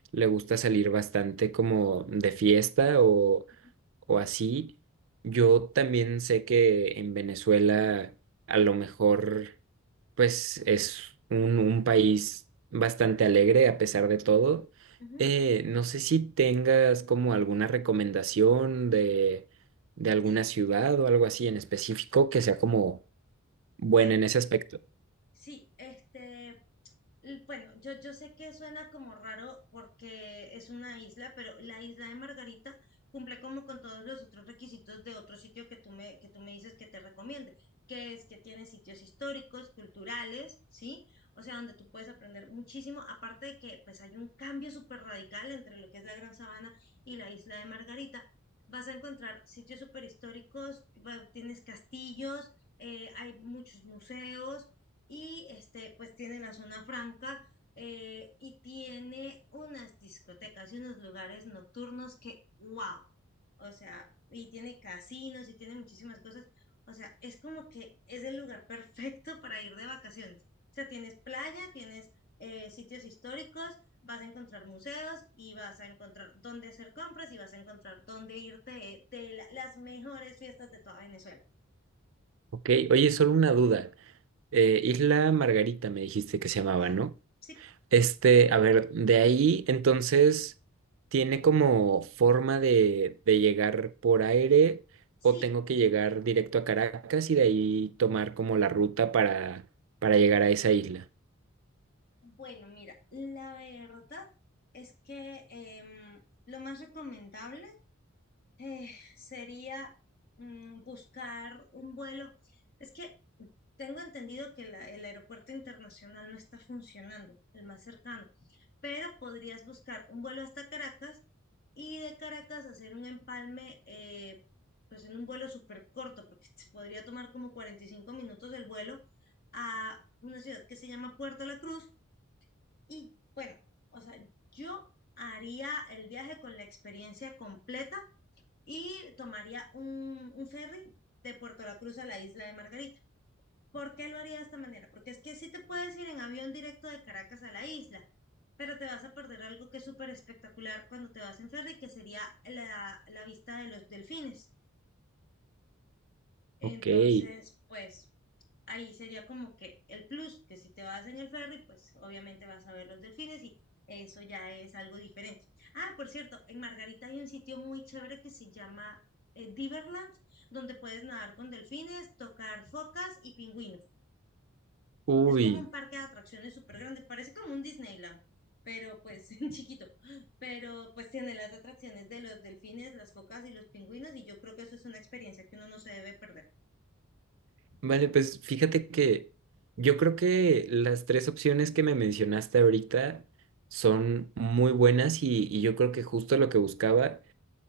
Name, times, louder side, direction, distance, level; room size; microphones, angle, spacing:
voice 1, 0.1-3.4 4.1-4.7 5.2-8.1 8.5-9.5 10.2-12.4 12.7-14.7 15.2-19.4 20.0-23.0 23.8-24.6 82.6-83.9 84.5-87.1 87.9-90.5 91.1-94.8 95.2-99.6 100.0-101.0 156.6-157.3 175.1-175.6 187.8-189.2 189.8-193.2 193.7-197.2, right 6 dB, 65° right, 0.4 m, -25 dB
voice 2, 25.4-26.6 27.2-32.7 33.1-37.5 37.9-48.2 48.7-52.5 52.8-54.6 55.1-57.5 57.8-63.0 63.6-66.5 66.9-70.4 70.7-72.1 72.4-73.8 74.0-81.4 86.7-87.0 87.4-87.6 95.3-95.5 102.2-104.3 104.7-106.2 106.5-107.7 108.6-109.9 110.4-112.3 112.8-113.1 113.4-113.5 113.8-121.2 121.8-124.4 124.9-126.3 126.6-129.0 129.5-131.9 132.9-133.1 133.4-133.6 133.9-134.8 135.2-138.1 138.7-140.9 141.2-142.9 143.7-148.0 148.6-150.2 150.6-154.5 156.6-158.0 158.7-163.5 163.9-169.0 169.4-173.8 175.3-178.2 178.7-186.4 187.7-187.8, left 2 dB, 45° left, 1.9 m, -44 dB
8.5 x 7.2 x 2.8 m
head